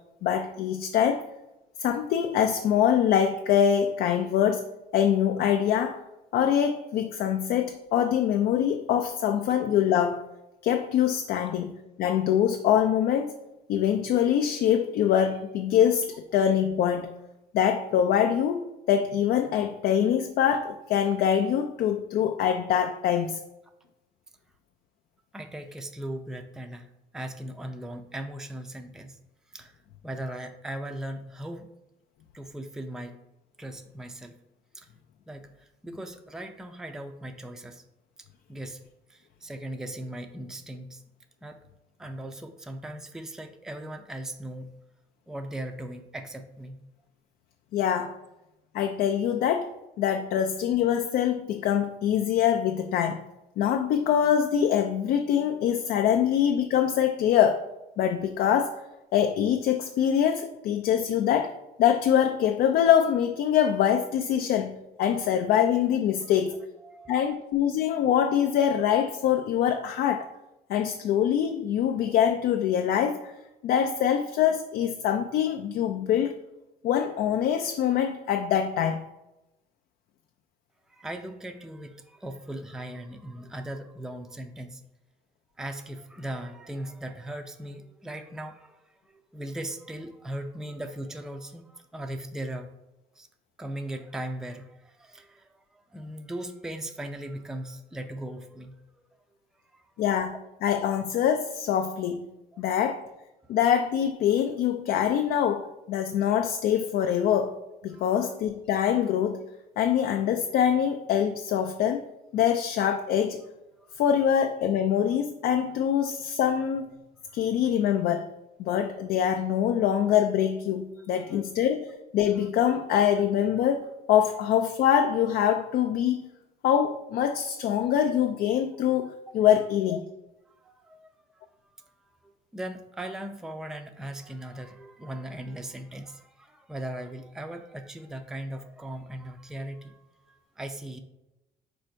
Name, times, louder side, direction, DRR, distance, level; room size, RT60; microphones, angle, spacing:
voice 1, 0.2-1.2 1.8-4.7 4.9-6.0 6.3-10.2 10.6-11.7 12.0-13.4 13.7-17.1 17.5-23.4 47.7-48.2 48.7-53.2 53.6-57.7 58.0-58.8 59.1-61.5 61.8-66.6 67.1-70.3 70.7-73.3 73.6-76.3 76.8-79.0 100.0-100.4 100.6-102.3 102.6-103.1 103.5-107.6 107.8-109.4 109.8-112.1 112.3-113.4 114.0-116.9 117.3-118.3 118.6-126.3 126.6-130.0, left 9 dB, 65° left, 5 dB, 0.4 m, -24 dB
voice 2, 25.3-29.2 29.5-29.8 30.0-31.7 32.3-33.2 33.6-34.4 34.7-34.9 35.3-37.8 38.2-38.8 39.1-41.0 41.4-41.6 42.0-44.8 45.3-46.8 66.2-66.3 66.8-67.3 80.9-84.8 85.6-92.7 93.2-93.3 93.6-98.8 99.7-99.9 102.5-102.7 107.9-108.1 113.8-113.9 116.5-116.6 117.3-117.4 121.2-121.4 122.4-122.5 124.3-124.4 127.8-127.9 130.5-131.1 131.8-141.0, right 1 dB, 5° right, 6 dB, 0.4 m, -39 dB
4.4 x 2.6 x 4.4 m, 0.95 s
cardioid pair, 110°, 17 cm